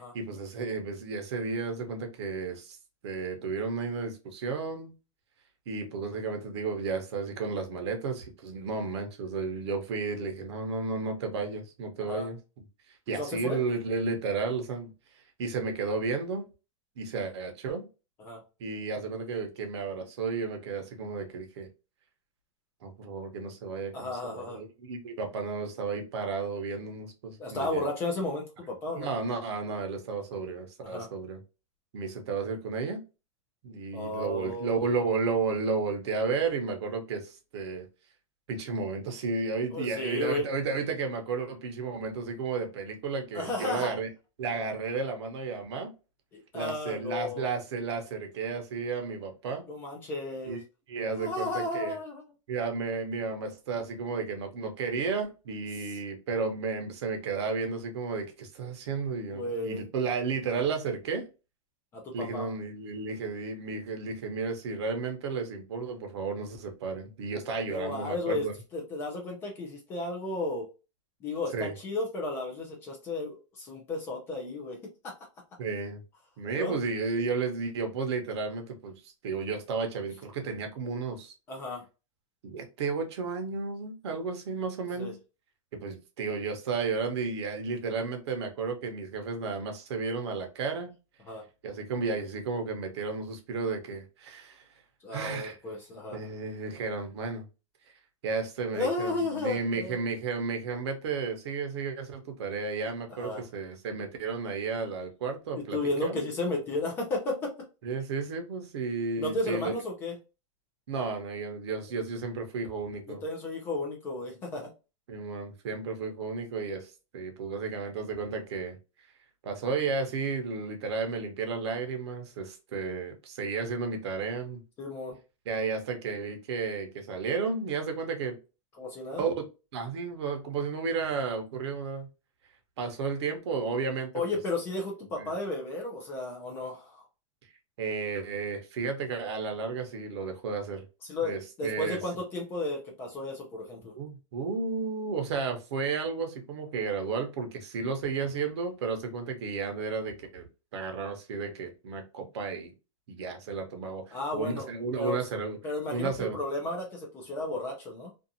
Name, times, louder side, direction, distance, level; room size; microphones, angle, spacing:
voice 1, 0.0-2.8 3.0-4.9 5.7-12.4 13.1-14.9 15.4-16.5 17.0-17.9 18.6-21.7 22.8-27.9 29.0-31.4 31.9-33.0 33.6-37.9 38.5-44.1 44.4-45.9 46.5-49.6 50.5-50.6 50.9-52.0 52.5-61.2 62.1-68.5 71.5-71.7 75.6-76.0 76.4-81.3 82.4-85.2 85.7-90.9 91.6-94.6 95.1-95.6 96.1-97.5 98.2-106.2 107.8-109.7 110.9-113.2 115.1-118.8 119.4-124.6 125.5-128.4 129.2-129.3 129.7-132.1 132.8-134.2 135.2-135.3 137.8-140.8 141.2-142.0 143.9-150.5 150.7-152.7 153.1-155.6 155.9-156.4, right 4 dB, 55° right, 0.8 m, -33 dB
voice 2, 13.1-13.6 18.2-18.4 23.9-24.6 27.4-29.1 30.8-31.1 33.9-35.2 39.7-40.4 43.3-43.9 46.3-47.5 49.7-50.6 51.2-52.2 59.3-59.8 61.9-62.5 67.7-68.5 68.7-70.7 71.2-74.8 75.0-75.1 76.5-76.8 81.5-81.8 85.0-85.1 91.3-91.4 95.0-96.2 98.7-100.0 103.2-103.4 105.7-107.5 109.2-110.2 113.1-114.7 124.8-125.2 128.8-129.2 134.1-137.0 141.0-144.0 154.1-154.7 155.0-155.2 155.6-158.1, left 2 dB, 15° left, 0.4 m, -33 dB
2.6 x 2.4 x 2.7 m
supercardioid pair, 170°, 17 cm